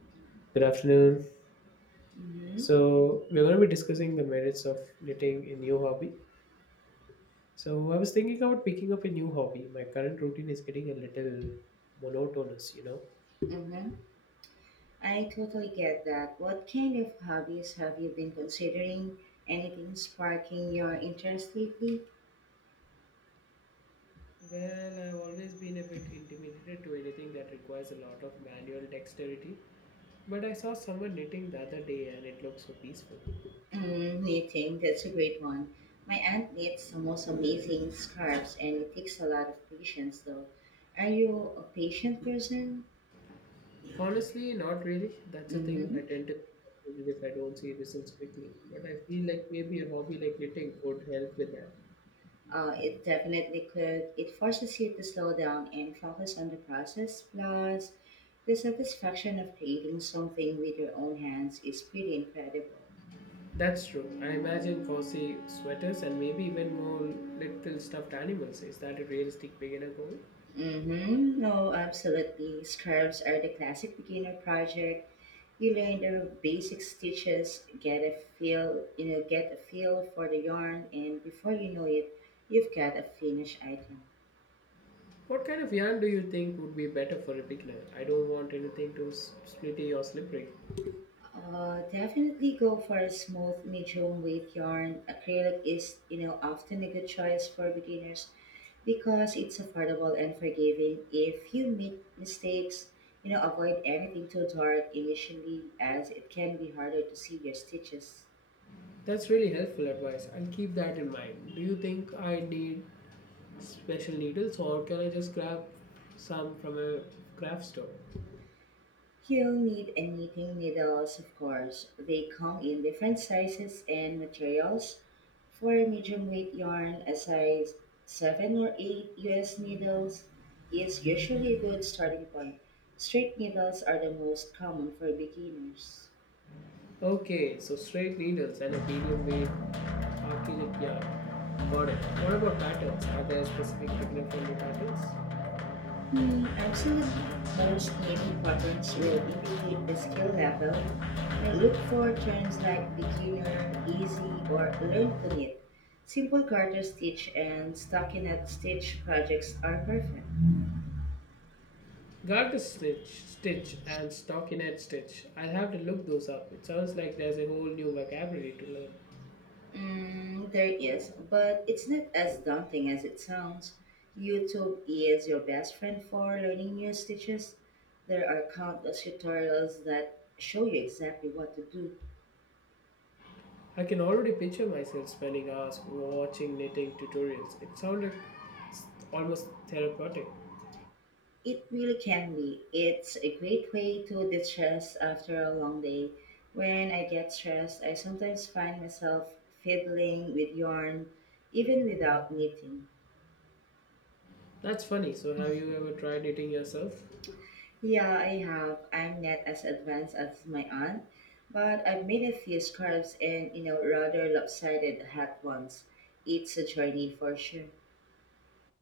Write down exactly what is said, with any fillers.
Good afternoon. Mm-hmm. So, we're going to be discussing the merits of getting a new hobby. So, I was thinking about picking up a new hobby. My current routine is getting a little monotonous, you know. Mm-hmm. I totally get that. What kind of hobbies have you been considering? Anything sparking your interest lately? Well, I've always been a bit intimidated to anything that requires a lot of manual dexterity. But I saw someone knitting the other day and it looked so peaceful. Mm, knitting, that's a great one. My aunt knits the most amazing scarves and it takes a lot of patience though. Are you a patient person? Honestly, not really. That's the thing. I Mm-hmm. tend to get frustrated if I don't see results quickly. But I feel like maybe a hobby like knitting could help with that. Uh, it definitely could. It forces you to slow down and focus on the process. Plus, the satisfaction of creating something with your own hands is pretty incredible. That's true. I imagine cozy sweaters and maybe even more little stuffed animals. Is that a realistic beginner goal? Mm-hmm. No, absolutely. Scarves are the classic beginner project. You learn the basic stitches, get a feel, you know, get a feel for the yarn, and before you know it, you've got a finished item. What kind of yarn do you think would be better for a beginner? I don't want anything too s- splitty or slippery. Uh, definitely go for a smooth medium weight yarn. Acrylic is, you know, often a good choice for beginners because it's affordable and forgiving. If you make mistakes, you know, avoid anything too dark initially as it can be harder to see your stitches. That's really helpful advice. I'll keep that in mind. Do you think I need special needles or can I just grab some from a craft store? You'll need a knitting needles, of course. They come in different sizes and materials. For medium weight yarn, a size seven or eight U S needles is usually a good starting point. Straight needles are the most common for beginners. Okay, so straight needles and a medium weight acrylic yarn. Got it. What about patterns? Are there specific beginner friendly patterns? Hmm, absolutely. Most knitting patterns will indicate the skill level. And look for terms like beginner, easy, or learn to knit. Simple garter stitch and stockinette stitch projects are perfect. Garter stitch, stitch, and stockinette stitch. I'll have to look those up. It sounds like there's a whole new vocabulary to learn. Mm, there is, but it's not as daunting as it sounds. YouTube is your best friend for learning new stitches. There are countless tutorials that show you exactly what to do. I can already picture myself spending hours watching knitting tutorials. It sounded s- almost therapeutic. It really can be. It's a great way to distress after a long day. When I get stressed, I sometimes find myself fiddling with yarn even without knitting. That's funny. So, have you ever tried knitting yourself? Yeah, I have. I'm not as advanced as my aunt, but I've made a few scarves and, you know, rather lopsided hat ones. It's a journey for sure.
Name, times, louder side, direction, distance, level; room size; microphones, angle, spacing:
voice 1, 0.3-1.3 2.6-6.1 7.6-11.6 12.0-13.0 13.4-13.5 13.9-14.0 24.4-29.6 30.3-33.6 43.2-46.3 46.8-51.7 52.5-52.6 63.1-70.2 84.9-91.0 108.7-118.4 136.5-146.1 161.8-170.1 183.2-190.9 204.4-207.4, equal, 45° left, 1.3 m, -34 dB
voice 2, 2.2-2.7 13.5-13.9 15.0-19.1 19.5-22.0 26.0-26.1 33.7-35.7 36.1-40.4 41.0-41.5 41.8-42.8 43.8-44.1 45.5-46.0 52.5-57.8 58.5-62.8 70.5-75.0 75.6-78.1 78.4-79.4 79.7-82.0 82.5-84.0 91.3-98.3 98.5-101.9 102.2-102.8 103.2-107.6 119.3-124.9 125.6-127.6 128.1-130.2 130.7-132.5 133.0-136.0 146.1-150.9 151.3-155.5 156.1-161.1 163.9-164.0 169.7-173.7 174.2-177.5 178.1-180.0 180.4-181.5 181.7-181.9 191.4-196.1 196.5-199.2 199.6-201.0 201.5-202.8 205.4-205.5 207.4-211.0 211.5-215.8 216.3-217.7, right 2 dB, 70° right, 1.6 m, -32 dB
sound 1, 138.7-155.4, left 2 dB, 90° left, 1.4 m, -35 dB
15.5 x 7.3 x 2.5 m
head